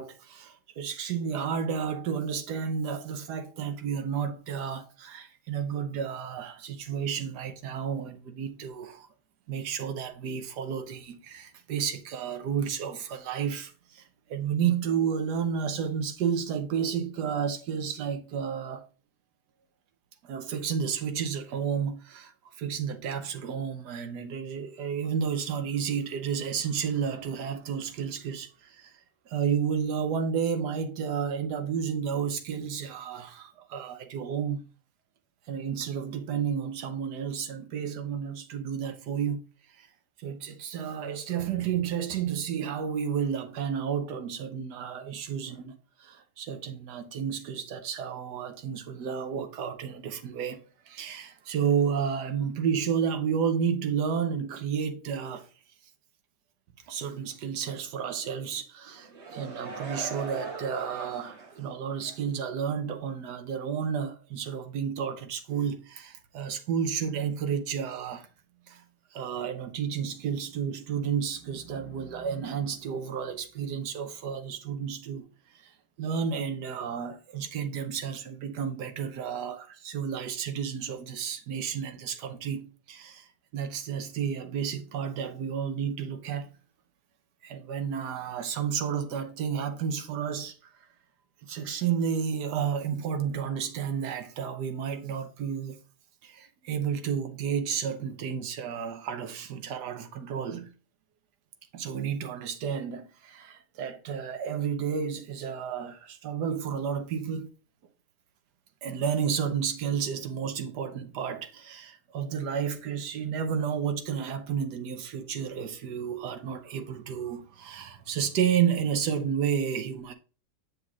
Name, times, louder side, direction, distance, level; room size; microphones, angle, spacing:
voice 1, 0.0-9.1 9.5-14.0 14.3-18.9 20.2-28.9 29.3-34.6 35.5-39.4 39.7-39.9 40.2-45.7 46.0-55.5 56.9-68.3 68.7-68.8 69.1-75.3 75.6-75.7 76.0-86.5 87.4-90.7 91.4-95.8 96.2-100.7 101.7-107.5 108.8-120.1, right 7 dB, 80° right, 1.4 m, -31 dB
sound 1, 58.9-61.6 62.0-62.2, right 4 dB, 45° right, 1.2 m, -40 dB
7.8 x 6.3 x 2.4 m
omnidirectional pair, 1.8 m